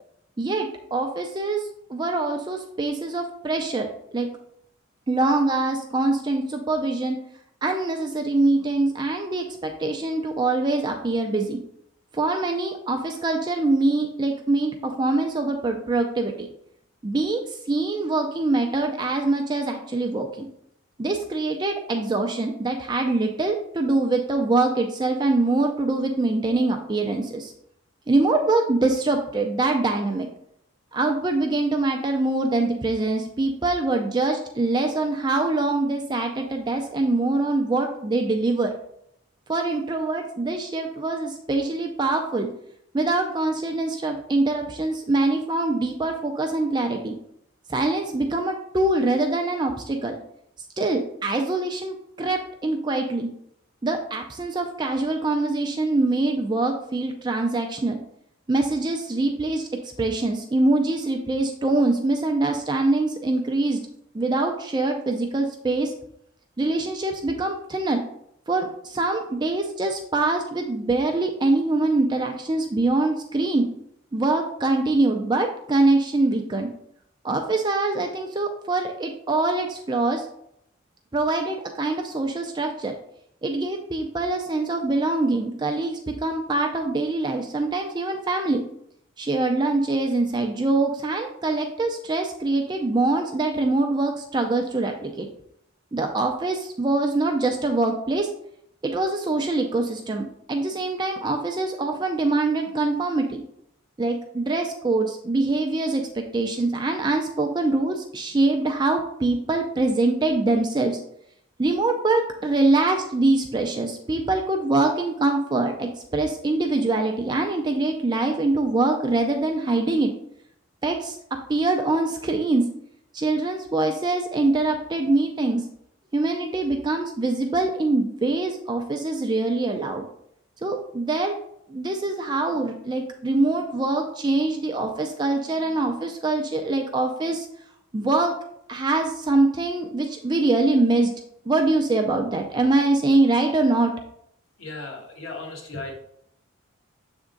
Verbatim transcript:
Yet, offices were also spaces of pressure, like long hours, constant supervision, unnecessary meetings, and the expectation to always appear busy. For many, office culture me like made performance over pro- productivity. Being seen working mattered as much as actually working. This created exhaustion that had little to do with the work itself and more to do with maintaining appearances. Remote work disrupted that dynamic. Output began to matter more than the presence. People were judged less on how long they sat at a desk and more on what they deliver. For introverts, this shift was especially powerful. Without constant instru- interruptions, many found deeper focus and clarity. Silence became a tool rather than an obstacle. Still, isolation crept in quietly. The absence of casual conversation made work feel transactional. Messages replaced expressions, emojis replaced tones, misunderstandings increased. Without shared physical space, relationships become thinner. For some days just passed with barely any human interactions beyond screen. Work continued, but connection weakened. Office hours, I think so, for it all its flaws, provided a kind of social structure. It gave people a sense of belonging. Colleagues become part of daily life, sometimes even family. Shared lunches, inside jokes, and collective stress created bonds that remote work struggles to replicate. The office was not just a workplace, it was a social ecosystem. At the same time, offices often demanded conformity, like dress codes, behaviors expectations, and unspoken rules shaped how people presented themselves. Remote work relaxed these pressures. People could work in comfort, express individuality, and integrate life into work rather than hiding it. Pets appeared on screens. Children's voices interrupted meetings. Humanity becomes visible in ways offices rarely allowed. So there, this is how like remote work changed the office culture, and office culture like office work has something which we really missed. What do you say about that? Am I saying right or not? Yeah, yeah. Honestly, I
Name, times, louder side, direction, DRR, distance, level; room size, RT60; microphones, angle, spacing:
voice 1, 0.4-4.3 5.1-7.2 7.6-11.6 12.1-16.5 17.0-20.5 21.0-27.5 28.1-30.3 30.9-38.7 39.5-42.5 42.9-47.1 47.7-50.2 50.8-53.3 53.8-58.0 58.5-59.7 60.0-63.8 64.1-65.9 66.6-68.0 68.5-73.7 74.1-76.7 77.2-80.3 81.1-82.9 83.4-88.6 89.2-95.3 95.9-98.3 98.8-103.4 104.0-111.0 111.6-120.1 120.8-122.6 123.1-125.6 126.1-130.0 130.6-131.4 131.7-137.5 137.9-138.4 138.7-141.1 141.5-143.9, right 2 dB, 20° right, 3 dB, 0.4 m, -24 dB
voice 2, 144.6-145.9, left 2 dB, 85° left, 1 dB, 1.3 m, -36 dB
7.3 x 3.5 x 3.8 m, 0.73 s
head